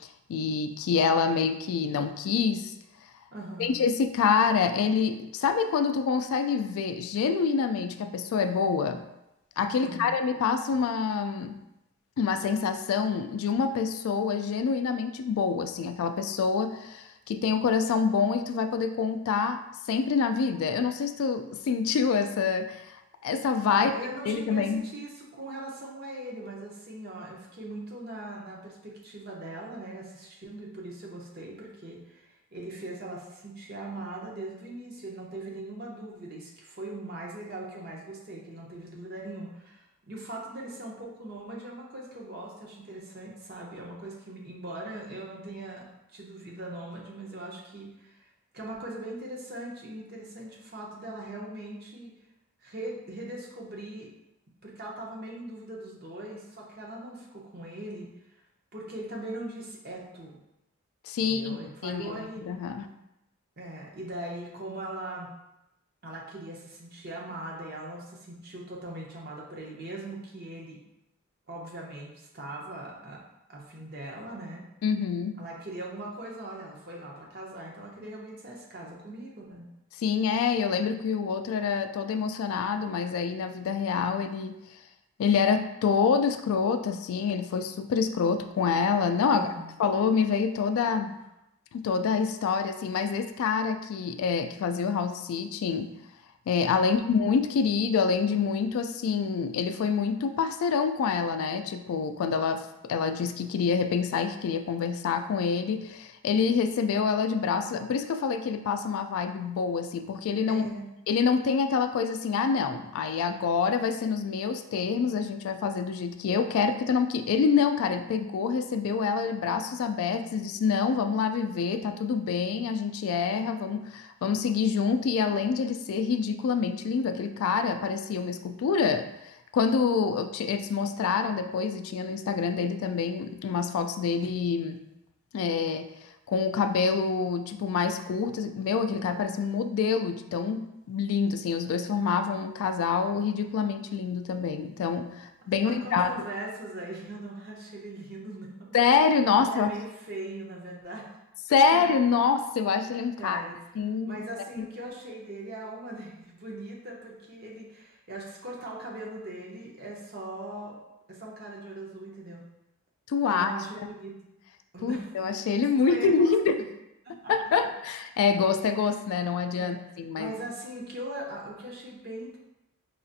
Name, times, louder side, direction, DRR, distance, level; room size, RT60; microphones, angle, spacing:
voice 1, 0.3-2.7 3.6-9.0 9.6-11.6 12.2-19.6 19.9-22.9 23.2-23.9 24.3-24.8 61.0-61.6 61.8-62.9 74.8-75.4 80.0-84.6 85.2-89.5 89.8-91.2 91.7-95.9 96.5-110.7 111.1-134.8 135.3-135.9 136.3-146.2 148.7-149.7 151.5-153.4 153.8-154.2 154.6-154.7 163.1-163.5 164.8-166.6 167.3-170.3, left 6 dB, 80° left, 10 dB, 0.3 m, -26 dB
voice 2, 3.3-3.8 9.8-10.2 23.7-45.8 46.1-48.2 48.5-52.1 52.6-54.1 54.6-58.1 58.7-60.4 61.2-62.4 63.6-65.3 66.0-70.8 71.5-73.2 73.5-74.6 75.4-79.7 89.3-89.7 96.8-97.0 110.5-111.0 145.6-148.7 149.5-151.1 151.7-151.8 153.2-153.6 154.0-160.7 161.1-162.4 163.3-164.1 164.7-165.1 165.8-166.3 167.0-167.3 169.6-169.8 170.2-172.4, right 1 dB, 45° right, -2 dB, 0.8 m, -40 dB
4.8 x 2.5 x 2.6 m, 0.89 s
head